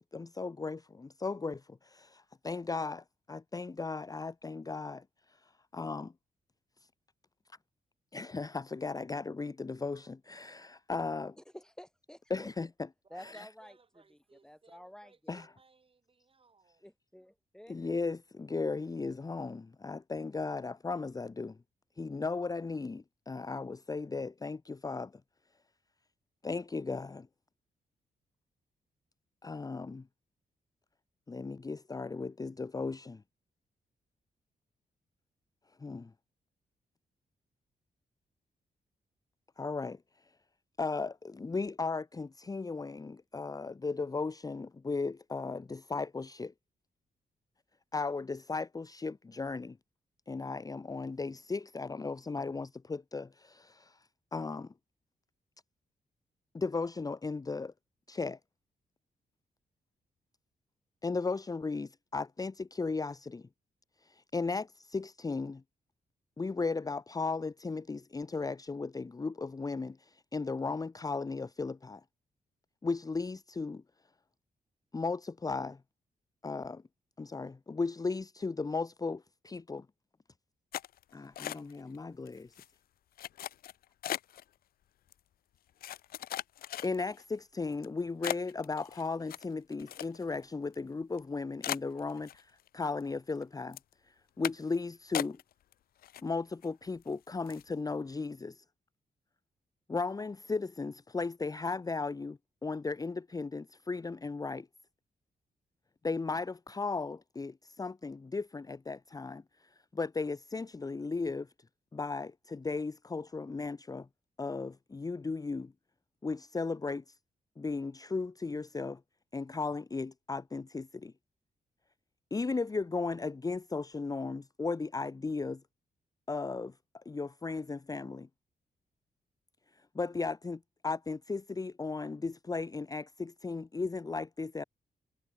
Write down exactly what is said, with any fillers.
I'm so grateful. I'm so grateful. I thank God. I thank God. I thank God. Um, I forgot I got to read the devotion. Uh, That's all right, Tamika. That's all right, Gary. Yes, Gary, he is home. I thank God. I promise I do. He know what I need. Uh, I would say that. Thank you, Father. Thank you, God. Um, let me get started with this devotion. Hmm. All right. Uh, we are continuing uh, the devotion with uh, discipleship, our discipleship journey. And I am on day six. I don't know if somebody wants to put the um, devotional in the chat. And the devotion reads, Authentic Curiosity. In Acts sixteen, we read about Paul and Timothy's interaction with a group of women in the Roman colony of Philippi, which leads to multiply, uh, I'm sorry, which leads to the multiple people. I, I don't have my glasses. In Acts sixteen, we read about Paul and Timothy's interaction with a group of women in the Roman colony of Philippi, which leads to multiple people coming to know Jesus. Roman citizens placed a high value on their independence, freedom, and rights. They might have called it something different at that time, but they essentially lived by today's cultural mantra of you do you, which celebrates being true to yourself and calling it authenticity. Even if you're going against social norms or the ideas of your friends and family. But the authenticity on display in Acts sixteen isn't like this at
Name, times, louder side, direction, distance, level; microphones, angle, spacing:
voice 1, 0.0-5.0 5.4-6.1 8.1-11.4 12.3-12.7 13.3-13.4 15.3-15.5 17.7-21.6 22.0-25.1 26.4-27.3 29.4-30.1 31.3-33.2 35.8-36.1 39.6-40.0 40.8-46.5 47.9-49.8 50.3-54.0 54.3-54.7 56.5-57.7 58.1-58.4 61.0-63.5 64.0-65.6 66.4-72.0 72.8-73.8 74.9-75.8 76.4-76.8 77.2-79.9 81.1-82.5 86.8-93.8 94.1-95.4 96.2-98.6 99.9-104.7 106.0-111.5 111.9-114.1 114.4-115.7 116.2-117.0 117.6-119.0 119.3-121.1 122.3-125.6 126.3-128.3 129.7-134.6, left 4 dB, 25° left, 0.8 m, -36 dB
voice 2, 11.4-12.5 13.1-13.8 14.1-15.4 16.8-17.8, equal, 5° left, 6.2 m, -51 dB
voice 3, 13.0-16.8, right 4 dB, 40° right, 4.7 m, -64 dB
sound 1, 80.7-82.0 82.3-82.7 83.2-84.4 85.1-85.2 85.8-87.2 87.7-87.9 88.2-90.4 90.7-90.8 91.2-91.3 91.6-92.7 93.0-93.4 93.7-93.9 94.4-94.8 95.1-95.7 96.0-96.7 97.0-97.1 97.5-97.7, left 12 dB, 85° left, 0.6 m, -38 dB
cardioid pair, 85°, 15 cm